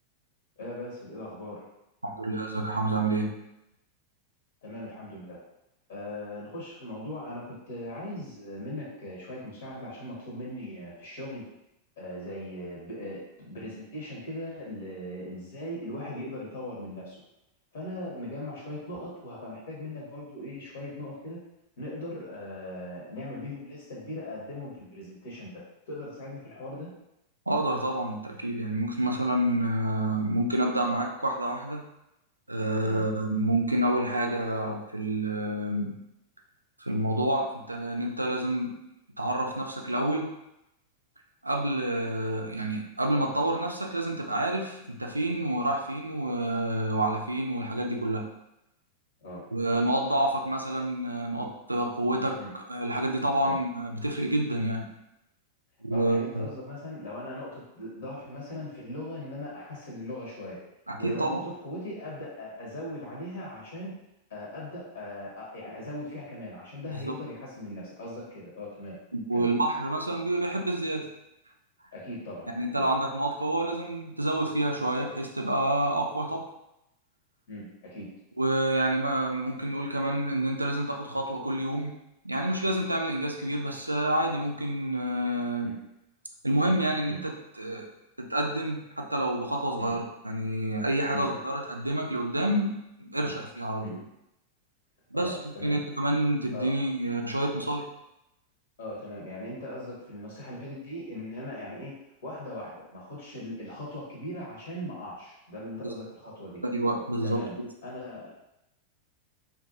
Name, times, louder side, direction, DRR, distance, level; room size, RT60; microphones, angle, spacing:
voice 1, 0.6-1.6 4.6-5.4 5.9-11.4 12.0-17.2 17.7-21.4 21.8-26.9 32.8-33.0 49.2-49.4 52.4-52.5 53.4-53.6 55.9-60.6 61.0-63.9 64.3-69.0 69.3-69.5 71.9-72.8 77.5-78.1 85.6-85.7 87.1-87.2 89.8-89.9 91.1-91.3 93.2-93.3 93.8-93.9 95.1-95.8 96.5-96.8 98.8-101.9 102.2-106.6 107.2-108.3, left 1 dB, 60° left, -4 dB, 0.9 m, -39 dB
voice 2, 2.0-3.3 27.5-31.8 32.5-35.9 36.8-38.7 39.2-40.3 41.4-48.2 49.5-54.9 55.8-56.5 60.9-61.4 66.9-67.2 69.2-71.1 72.6-76.4 78.4-81.9 82.2-85.8 86.4-87.9 88.2-92.7 93.0-94.0 95.1-95.4 95.6-97.9 105.8-105.9 106.7-107.4, right 1 dB, 85° right, 2 dB, 0.3 m, -28 dB
2.5 x 2.3 x 2.6 m, 0.86 s
figure-of-eight pair, 90°, 0 cm